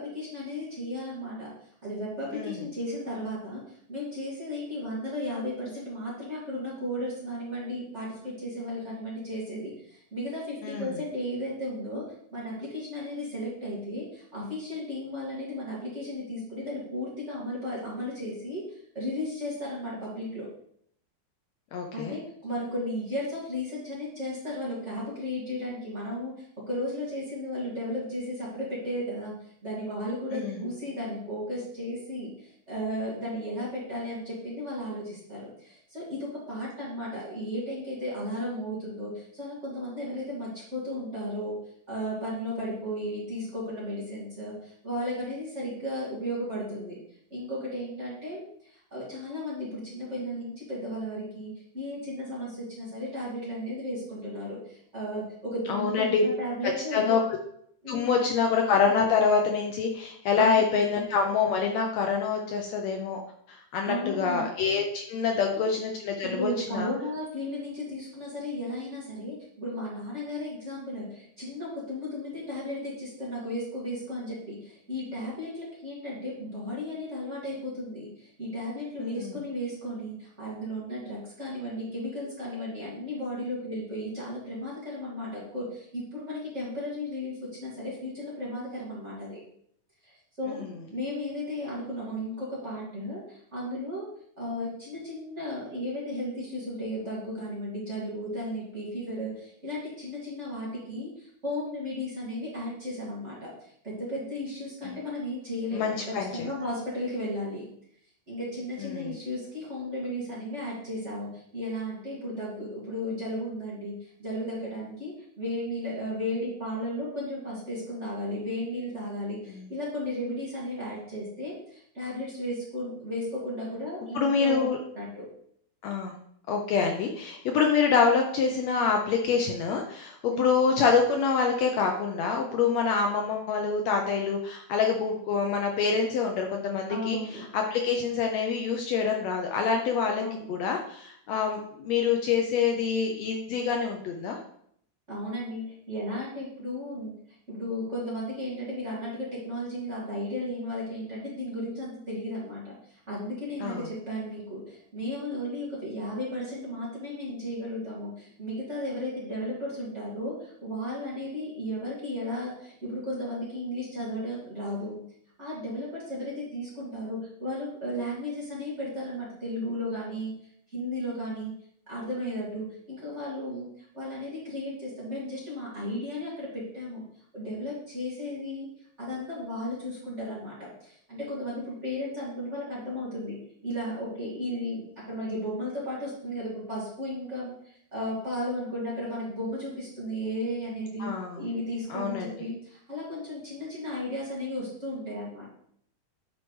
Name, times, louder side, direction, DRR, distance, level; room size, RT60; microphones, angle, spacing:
voice 1, 0.0-1.5 1.8-20.5 21.9-29.4 29.6-41.5 41.9-47.0 47.3-57.1 57.8-58.2 60.4-60.6 63.9-64.4 66.3-89.4 90.0-90.6 90.9-94.1 94.4-107.6 108.3-124.7 124.9-125.2 130.3-130.6 136.9-137.5 140.2-140.6 145.1-147.1 147.5-165.0 165.4-170.3 170.7-171.5 171.9-177.0 177.3-178.7 179.0-183.4 183.6-191.1 191.4-195.5, left 1 dB, 25° right, -7 dB, 2.0 m, -34 dB
voice 2, 10.6-10.9 21.7-22.2 30.3-30.6 55.7-56.2 56.9-57.2 57.9-63.2 63.5-66.9 79.0-79.3 90.5-90.7 104.9-105.0 105.7-106.5 108.8-109.1 119.5-119.6 124.2-124.8 125.8-126.1 126.5-137.2 137.5-140.2 140.5-144.4 153.6-153.8 191.0-191.4 191.9-192.3, left 5 dB, 75° left, 2 dB, 1.7 m, -26 dB
9.5 x 4.5 x 3.1 m, 0.67 s
omnidirectional pair, 3.4 m